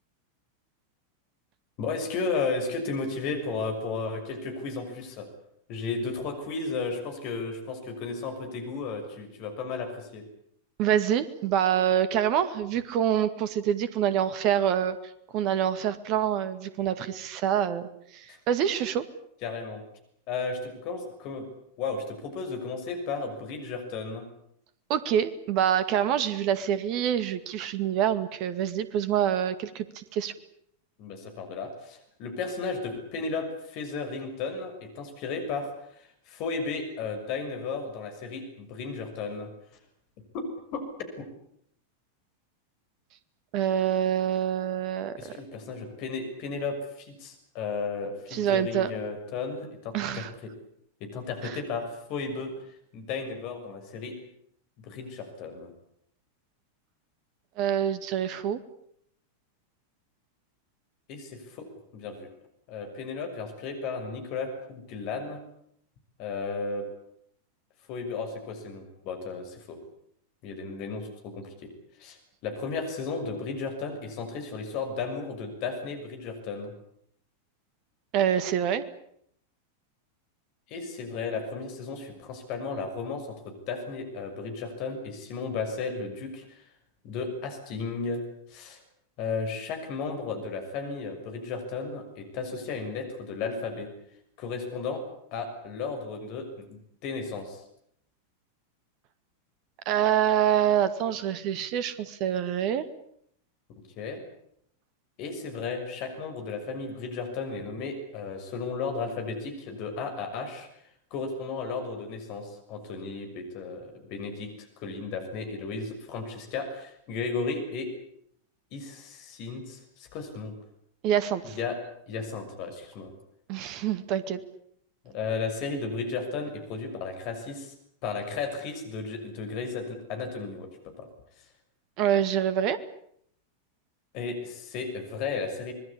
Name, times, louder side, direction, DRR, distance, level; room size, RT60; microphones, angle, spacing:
voice 1, 1.8-5.3 5.7-10.2 18.3-18.4 19.4-19.8 20.3-21.5 21.8-24.2 31.0-39.5 40.3-40.5 40.7-40.8 41.2-41.3 45.2-50.2 51.0-52.5 52.9-54.2 54.8-55.7 61.1-61.7 61.9-62.3 62.7-65.4 66.2-66.8 67.9-69.8 70.4-71.7 72.0-72.2 72.4-76.7 80.7-86.7 87.0-88.2 88.5-88.8 89.2-93.9 94.4-95.0 95.3-97.6 104.0-104.2 105.2-110.7 111.1-117.9 118.7-120.5 121.5-121.8 122.1-123.1 125.0-127.7 128.0-131.1 134.1-135.7, left 4 dB, 45° left, 6 dB, 6.6 m, -34 dB
voice 2, 10.8-15.0 15.3-19.1 24.9-30.3 43.5-45.1 48.3-48.9 49.9-50.3 51.4-51.6 57.6-58.6 78.1-78.8 99.9-102.8 121.0-121.6 123.5-124.4 132.0-132.8, right 9 dB, 40° right, 13 dB, 2.1 m, -26 dB
25.5 x 20.5 x 8.7 m, 0.70 s
figure-of-eight pair, 90°, 0 cm